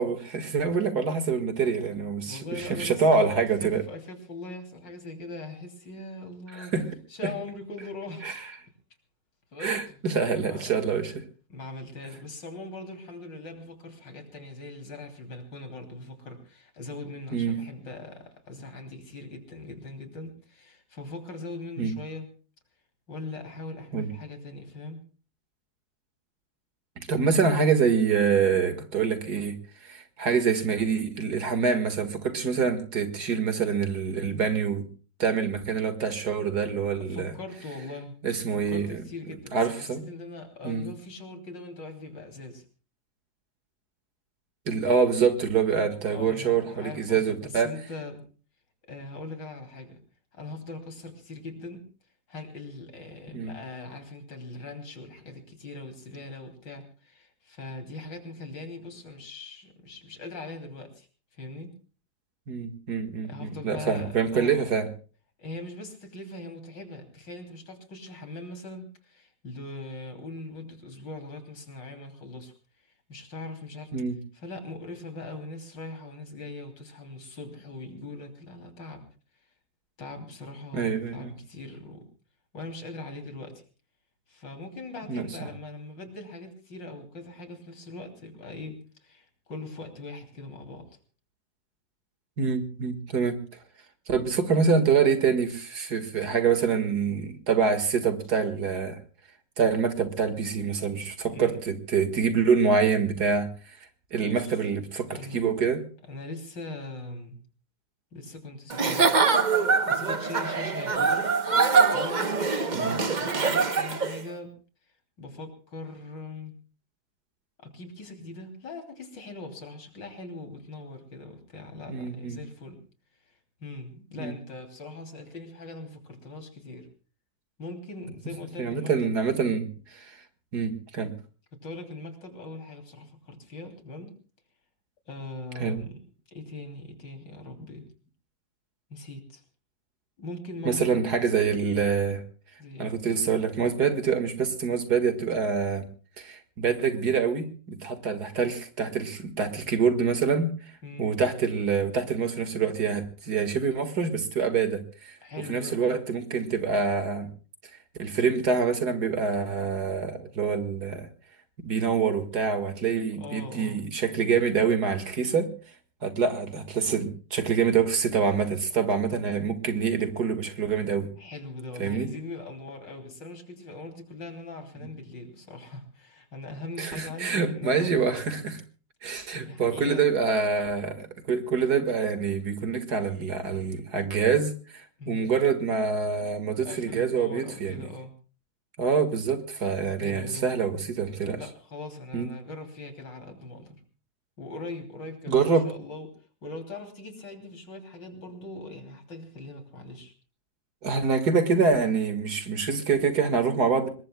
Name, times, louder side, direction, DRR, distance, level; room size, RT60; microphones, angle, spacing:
voice 1, 0.0-3.8 6.5-6.9 7.2-7.3 8.2-8.4 9.6-11.3 17.3-17.6 21.8-22.0 23.9-24.1 27.0-34.9 35.2-37.3 38.2-38.9 39.5-40.0 40.6-40.9 44.7-47.7 53.3-53.5 62.5-64.9 73.9-74.2 80.7-81.3 85.1-85.3 92.4-93.4 94.1-99.0 99.6-103.5 104.1-105.8 112.7-113.0 121.9-122.4 124.2-124.4 128.6-130.2 130.5-131.1 135.6-135.8 140.7-142.2 142.8-145.9 146.2-150.5 151.0-155.2 155.5-157.3 158.0-161.1 161.6-165.5 166.0-171.1 171.8-172.1 176.8-178.6 179.0-187.8 188.8-191.4 192.1-192.3 195.3-195.7 200.8-203.9, right 6 dB, 60° right, 8 dB, 2.4 m, -26 dB
voice 2, 2.3-6.7 7.1-8.3 9.5-10.7 11.5-22.3 23.1-25.0 32.6-32.8 37.1-38.2 38.5-42.6 46.1-48.2 48.9-50.0 50.3-51.8 52.3-61.1 61.3-61.7 63.3-64.7 65.4-72.5 73.1-73.9 74.3-79.1 80.0-82.1 82.5-83.6 84.3-90.9 101.3-101.6 104.2-104.6 105.1-105.5 106.1-107.4 108.1-109.1 109.9-111.3 111.9-114.5 115.2-116.5 117.6-122.8 123.3-126.9 127.6-129.2 131.6-134.2 135.1-136.0 136.3-137.8 138.9-139.4 140.2-141.0 142.6-143.0 150.8-151.1 155.2-156.0 163.2-163.8 171.2-178.4 179.3-180.1 185.0-185.3 186.6-188.1 190.0-190.5 191.4-193.8 194.4-196.1 196.4-200.1, left 2 dB, 85° left, 5 dB, 3.8 m, -41 dB
Giggle / Chuckle chortle, 108.7-114.2, right 5 dB, 35° right, 0.9 m, -24 dB
26.0 x 21.0 x 2.3 m, 0.38 s
omnidirectional pair, 1.9 m